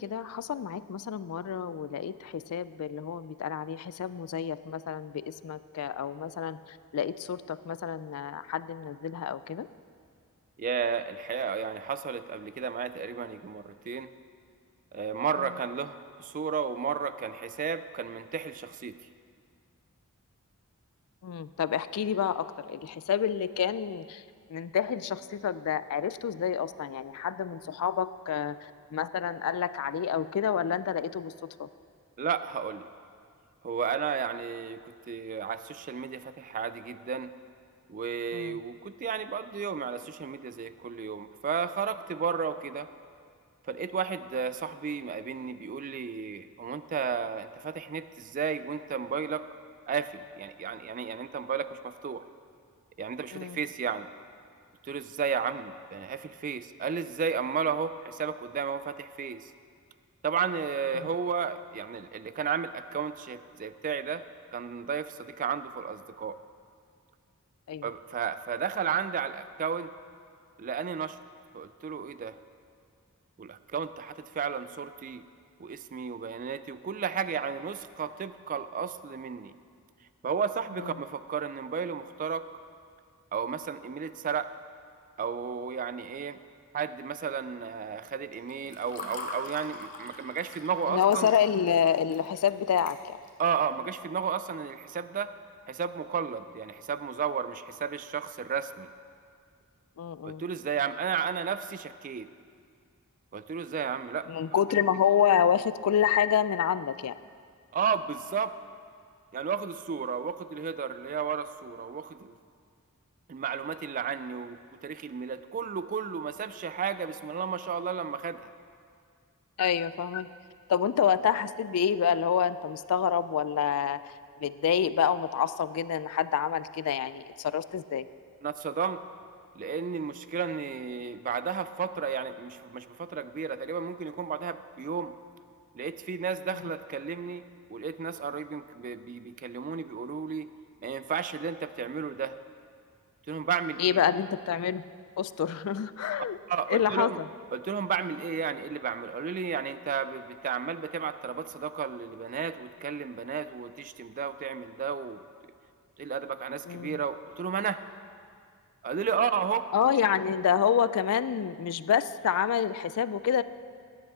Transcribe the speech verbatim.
كده حصل معاك مثلًا مرّة ولقيت حساب اللي هو بيتقال عليه حساب مزيف مثلًا باسمك، أو مثلًا لقيت صورتك مثلًا حد منزّلها أو كده؟ ياه! الحقيقة يعني حصلت قبل كده معايا تقريبًا ييجي مرّتين. آآ مرّة إمم. كان له صورة، ومرّة كان حساب كان منتحل شخصيتي. إمم، طب احكِ لي بقى أكتر، الحساب اللي كان منتهل شخصيتك ده عرفته إزاي أصلًا؟ يعني حد من صحابك آه، مثلًا قال لك عليه أو كده والّا أنت لقيته بالصدفة؟ لأ هاقول لِك، هو أنا يعني كنت على السوشيال ميديا فاتح عادي جدًا، و إمم. وكنت يعني باقضّي يومي على السوشيال ميديا زي كل يوم، فخرجت برّه وكده، فلقيت واحد صاحبي مقابلني بيقول لي: "هو أنت أنت فاتح نت إزاي وأنت موبايلك قافل؟ يعني يعني يعني يعني أنت موبايلك مش مفتوح، يعني أنت مش فاتح إمم. فيس يعني؟" قُلت له: "إزاي يا عم؟ ده أنا قافل فيس." قال لي: "إزاي؟ أمّال أهو حسابك قدّامي أهو فاتح فيس." طبعًا آآ إمم. هو يعني ال اللي كان عامل account ش زي بتاعي ده، كان ضايف صديقي عنده في الأصدقاء. أيوه. فب ف فدخل عندي على الaccount لقاني نشِط، فقُلت له: "إيه ده؟" والaccount حاطط فعلًا صورتي واسمي وبياناتي وكل حاجة، يعني نسخة طبق الأصل منّي. فهو صاحبي كان إمم. مفكّر إن موبايله مخترق، أو مثلًا إيميلي اتسرق، أو يعني إيه، حد مثلًا خَد الإيميل، أو أو أو يعني ما ك ما جاش في دماغه إن هو أصلًا. سرق ال الحساب بتاعك يعني. آه، آه، ما جاش في دماغه أصلًا إن الحساب ده حساب مُقلَّد، يعني حساب مزوَّر مش حساب الشخص الرسمي. إمم. قُلت إمم. له: "إزاي يا عم؟" أنا أنا نَفْسي شكّيت، قُلت له: "إزاي يا عم لأ." من كتر ما هو واخد كل حاجة من عندك يعني. آه بالضبط، يعني واخد الصورة، وواخد الheader اللي هي ورا الصورة، وواخد ال المعلومات اللي عني و وتاريخ الميلاد، كُلّه، كُلّه ما سابش حاجة بسم الله ما شاء الله لمّا خدها. أيوه فاهماك. طب وأنت وقتها حسّيت بإيه بقى، اللي هو أنت مستغرب والّا متضايق بقى ومتعصّب جدًا إن حد عمل كده، يعني اتصرّفت إزاي؟ أنا اتصدمت، لإن المشكلة إن بعدها بفترة، يعني مش مش بفترة كبيرة، تقريبًا ممكن يكون بعدها بيوم، لقيت في ناس داخلة إمم. تكلمني، ولقيت ناس قرايبي مك ب بي بيكلموني بيقولوا لي: "ما ينفعش اللي أنت بتعمله ده." قُلت لهم: "باعمل إيه بقى إيه؟" اللي أنت بتعمله؟ أستر. آه، إيه اللي قُلت لهم حصل؟ قُلت لهم: "باعمل إيه يعني، إيه اللي باعمله؟" قالوا لي: "يعني أنت ب بت عمّال بتبعت طلبات صداقة ل لبنات، وتكلم بنات، وتشتم ده وتعمل ده، وت وتقِل أدبك على ناس كبيرة." إمم. قُلت لهم: "أنا؟" قالوا لي: "آه أهو." آه، يعني ده هو كمان مش بس عمل الحساب وكده،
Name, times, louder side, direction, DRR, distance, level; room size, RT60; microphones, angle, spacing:
voice 1, 0.0-6.6 6.9-9.7 15.4-15.5 21.2-24.2 24.5-28.6 28.9-31.3 31.6-31.7 38.3-38.6 53.3-53.6 60.9-61.1 67.7-67.9 80.8-81.0 90.9-93.2 100.0-100.4 104.3-107.2 119.6-120.3 120.7-124.0 124.4-128.1 136.5-136.6 143.8-144.9 145.2-146.4 146.7-147.3 156.7-157.0 159.7-163.4, left 8 dB, 80° left, 16 dB, 0.3 m, -28 dB
voice 2, 10.6-14.1 14.9-18.9 32.2-32.8 33.6-34.8 35.1-37.3 37.9-42.9 43.7-49.5 49.9-52.2 53.0-54.1 54.8-59.4 60.2-64.2 64.5-66.4 67.8-69.9 70.6-71.2 71.5-72.3 73.4-75.2 75.6-79.5 80.2-82.5 83.3-84.5 85.2-86.4 86.7-91.3 93.4-95.3 95.7-98.9 100.2-102.3 103.3-104.3 107.7-108.5 109.3-112.3 113.3-118.5 128.4-129.0 129.6-135.1 135.7-137.4 137.7-140.5 140.8-142.4 143.3-144.0 146.5-147.2 147.5-155.2 156.0-157.8 158.8-159.6, right 6 dB, 35° right, 14 dB, 0.3 m, -33 dB
Water / Fill (with liquid), 88.3-93.5, left 3 dB, 35° left, 0.9 m, -43 dB
15.5 x 10.5 x 3.6 m, 2.1 s
head